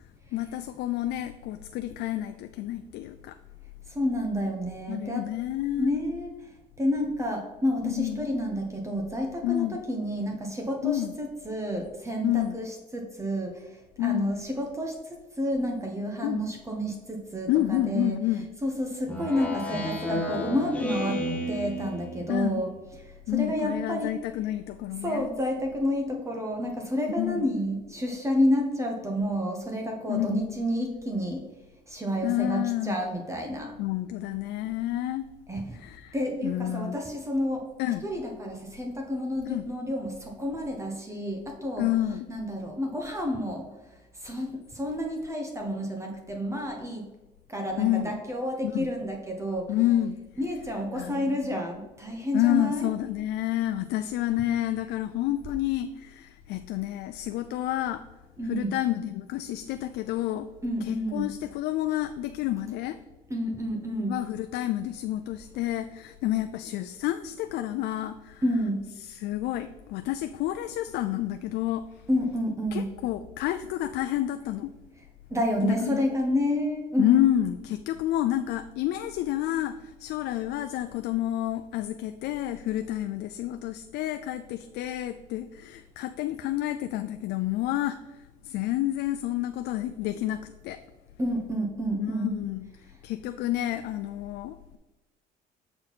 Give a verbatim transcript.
またそこもねこう作り変えないといけないっていうか。そうなんだよね。あるよね。ねでなんか、まあ、私一人なんだけど在宅の時になんか仕事しつつ、うん、洗濯しつつ、うん、あの仕事しつつなんか夕飯の仕込みしつつとかで、うんうんうんうん、そうそうすっごいなんか生活がこううまく回ってたんだけど、うん、それがやっぱり、うん、これが在宅のいいところね。そう在宅のいいところなんかそれが何、うん、出社になっちゃうともうそれがこう土日に一気にしわ寄せが来ちゃうみたいな、うん、本当だね。えでいうかさ、うん、私その一人だからさ洗濯物の量もそこまでだし、あと、うん、なんだろう、まあ、ご飯も そ, そんなに大したものじゃなくてまあいいからなんか妥協はできるんだけど、うん、みえちゃんお子さんいるじゃん、大変じゃない？うん、そうだね。私はねだから本当にえっとね仕事はフルタイムで昔してたけど、うん、結婚して子供ができるまではフルタイムで仕事して、でもやっぱ出産してからがすごい、私高齢出産なんだけど、うんうんうん、結構回復が大変だったのだよね。それがね、うんうん、結局もうなんかイメージでは将来はじゃあ子供を預けてフルタイムで仕事して帰ってきてって勝手に考えてたんだけども、全然そんなことできなくって、うんうんうんうん、結局ねあの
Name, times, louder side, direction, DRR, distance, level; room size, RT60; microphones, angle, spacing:
voice 1, 0.3-3.4 4.9-6.0 7.8-8.3 9.4-9.8 10.8-11.1 12.2-12.6 14.0-14.4 16.2-16.4 17.5-18.5 22.3-22.7 23.3-25.3 27.1-27.5 30.1-30.5 32.2-33.0 33.8-35.3 35.7-37.0 37.8-38.0 39.5-39.7 41.8-42.3 47.8-48.1 48.6-48.9 49.7-51.6 52.3-58.0 58.4-60.5 60.8-63.0 64.0-68.7 69.0-72.1 72.7-74.7 75.6-76.1 77.0-90.8 92.0-92.7 93.0-94.8, left 13 dB, 80° left, 9 dB, 0.4 m, -29 dB
voice 2, 3.9-5.3 5.8-18.2 18.6-21.2 21.5-22.7 23.0-24.1 25.0-31.5 31.9-33.7 35.5-35.8 36.1-37.7 38.0-41.9 42.3-43.7 44.1-47.1 47.5-49.7 50.4-52.9 58.4-58.7 60.6-61.3 63.3-64.2 68.4-68.8 72.1-72.9 75.3-77.2 91.2-92.4, equal, 15° right, 2 dB, 1.1 m, -30 dB
Speech synthesizer, 19.1-22.6, left 1 dB, 10° left, 1.3 m, -32 dB
7.6 x 4.6 x 4.1 m, 1.1 s
cardioid pair, 110°, 17 cm